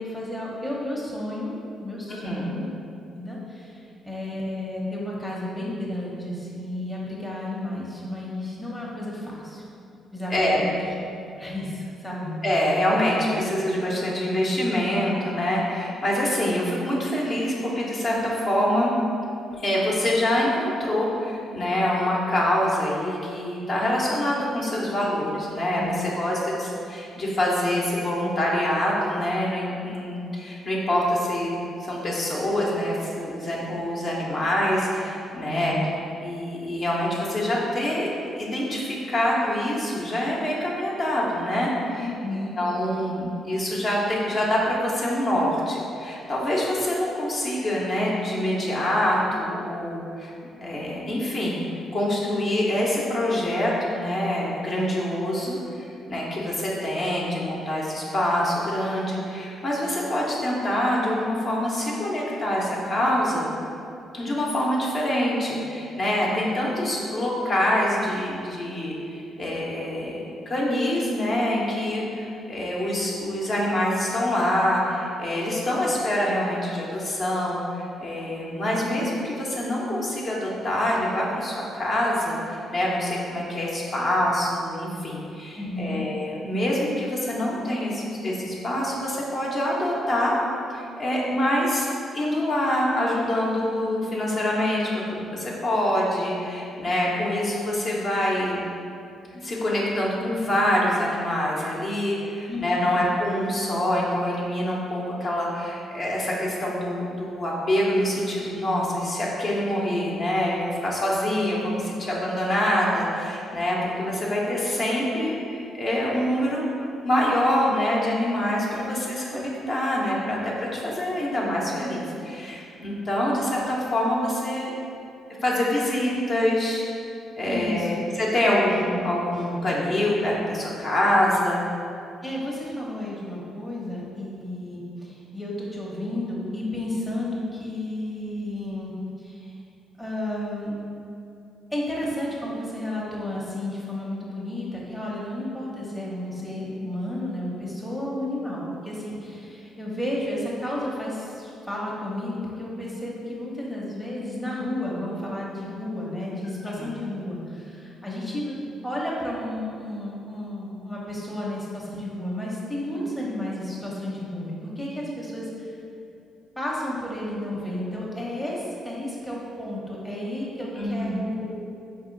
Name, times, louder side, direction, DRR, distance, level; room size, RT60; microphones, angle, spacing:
voice 1, 0.0-1.5 1.8-2.7 3.1-9.6 10.1-10.9 11.4-12.4 25.8-25.9 35.5-35.8 42.0-42.6 85.5-86.0 102.5-103.0 127.4-128.0 132.2-138.9 139.2-139.6 140.0-140.8 141.7-158.6 158.8-165.8 166.6-171.6, left 1 dB, 10° left, -5 dB, 0.8 m, -32 dB
voice 2, 2.1-2.4 10.3-10.7 12.4-18.9 19.5-35.8 36.2-42.1 42.6-50.3 50.6-63.5 64.1-90.4 90.7-91.9 92.1-98.6 99.3-116.7 117.0-124.7 125.4-126.8 127.4-131.6 156.7-156.9 170.8-171.2, left 1 dB, 45° left, -4 dB, 0.9 m, -25 dB
4.4 x 2.7 x 3.9 m, 2.6 s
cardioid pair, 90°, 0 cm